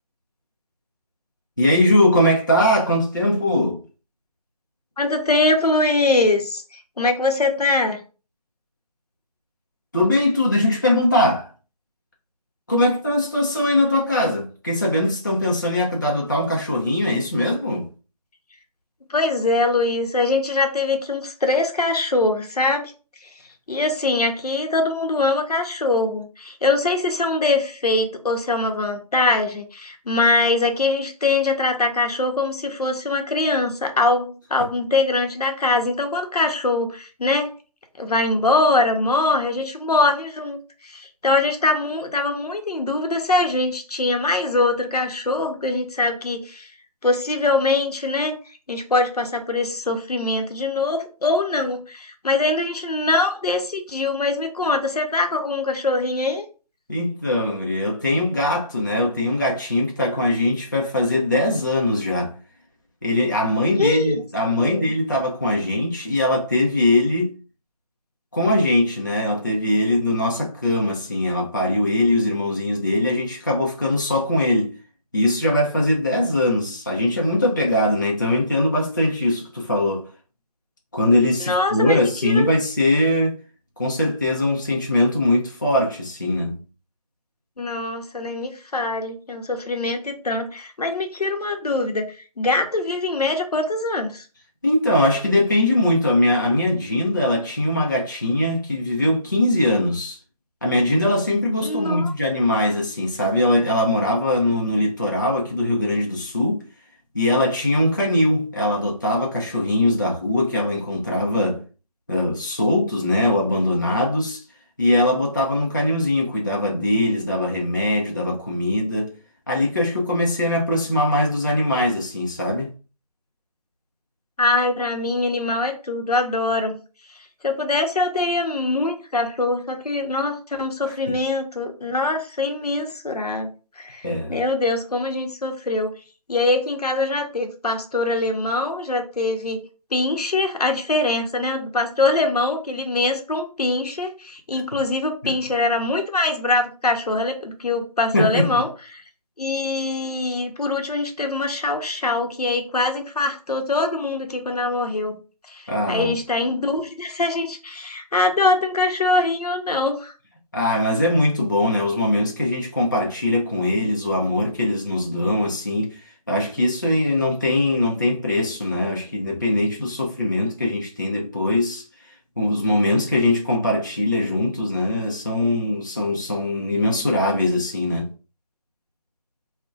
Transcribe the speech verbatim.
E aí, Ju, como é que tá? Quanto tempo? Quanto tempo, Luiz? Como é que você tá? Tô bem, e tudo. Deixa eu te perguntar. Como é que tá a situação aí na tua casa? Fiquei sabendo que vocês estão pensando em adotar um cachorrinho, é isso mesmo? Pois é, Luiz, a gente já teve aqui uns três cachorros, sabe? E assim, aqui todo mundo ama cachorro. Eu não sei se isso é um defeito ou se é uma vantagem, mas aqui a gente tende a tratar cachorro como se fosse uma criança, algo, algo integrante da casa. Então, quando o cachorro, né, vai embora, morre, a gente morre junto. Então a gente tá mu tava muito em dúvida se a gente tinha mais outro cachorro, porque a gente sabe que possivelmente, né, a gente pode passar por esse sofrimento de novo ou não. Mas ainda a gente não decidiu. Mas me conta, você tá com algum cachorrinho aí? Então, guria, eu tenho gato, né? Eu tenho um gatinho que tá com a gente vai fazer dez anos já. Ele, a mãe Que dele, a mãe isso? dele tava com a gente e ela teve ele com a gente, né? Ela teve ele no nossa cama, assim. Ela pariu ele e os irmãozinhos dele e a gente acabou ficando só com ele. E isso já vai fazer dez anos. A gente é muito apegado, né? Então eu entendo bastante isso que tu falou. Quando ele se Nossa, for, mas assim, mentira. vai ser com certeza um sentimento muito forte, assim, né? Nossa, nem me fale. É um sofrimento e tanto. Mas me tira uma dúvida. Gato vive em média quantos anos? Então, acho que depende muito. A minha, a minha Dinda, ela tinha uma gatinha que viveu quinze anos. A minha Dinda, ela sempre gostou muito de Nossa. animais, assim, sabe? Ela, ela morava no, no litoral aqui do Rio Grande do Sul e ela tinha um canil. Ela adotava cachorrinhos da rua que ela encontrava ah, soltos, né, ou abandonados, e ela botava no canilzinho, cuidava deles, dava remédio, dava comida. Ali que eu acho que eu comecei a me aproximar mais dos animais, assim, sabe? Ai, pra mim, animal é tudo. Adoro. Se eu pudesse, eu teria muitos cachorros, só que, nossa, é um sofrimento, nossa, imensurável. É. Meu Deus, como a gente sofreu. E aí aqui em casa já teve pastor alemão, já teve pincher, a diferença, né, do pastor alemão, aquele imenso para um pincher, inclusive o pincher era muito mais bravo que o cachorro ale- do que o pastor alemão. E por último a gente teve uma chow chow, que aí quase infartou todo mundo aqui quando ela morreu. Aí a Ah, gente tá em dúvida se a gente adota um cachorrinho ou não. ah, mas é muito bom, né? Os momentos que a gente compartilha com eles, o amor que eles nos dão, assim, acho que isso aí não tem, não tem preço, né? Acho que independente do sofrimento que a gente tem depois, os momentos que a gente compartilha juntos, né, são, são, são imensuráveis, assim, né?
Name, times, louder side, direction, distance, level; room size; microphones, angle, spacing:
voice 1, 1.6-3.8 9.9-11.5 12.7-17.9 56.9-62.3 63.0-67.3 68.3-74.7 75.1-80.0 80.9-83.4 83.8-86.6 94.6-100.2 100.6-106.6 107.1-111.6 112.1-114.4 114.8-119.1 119.5-122.7 134.0-134.4 145.2-145.4 148.1-148.6 155.7-156.2 160.5-166.0 166.3-171.8 172.4-178.1, left 1 dB, 30° left, 0.5 m, -21 dB
voice 2, 5.0-8.0 19.1-22.9 23.2-23.3 23.7-37.5 38.0-46.7 47.0-48.4 48.7-56.5 63.8-64.2 64.6-64.9 81.4-82.5 87.6-92.1 92.4-94.2 101.6-102.1 124.4-126.8 127.4-133.5 133.8-135.9 136.3-139.6 139.9-149.0 149.4-155.2 155.5-160.1, left 2 dB, 75° left, 0.7 m, -23 dB
2.4 x 2.1 x 3.6 m
figure-of-eight pair, 175°, 20 cm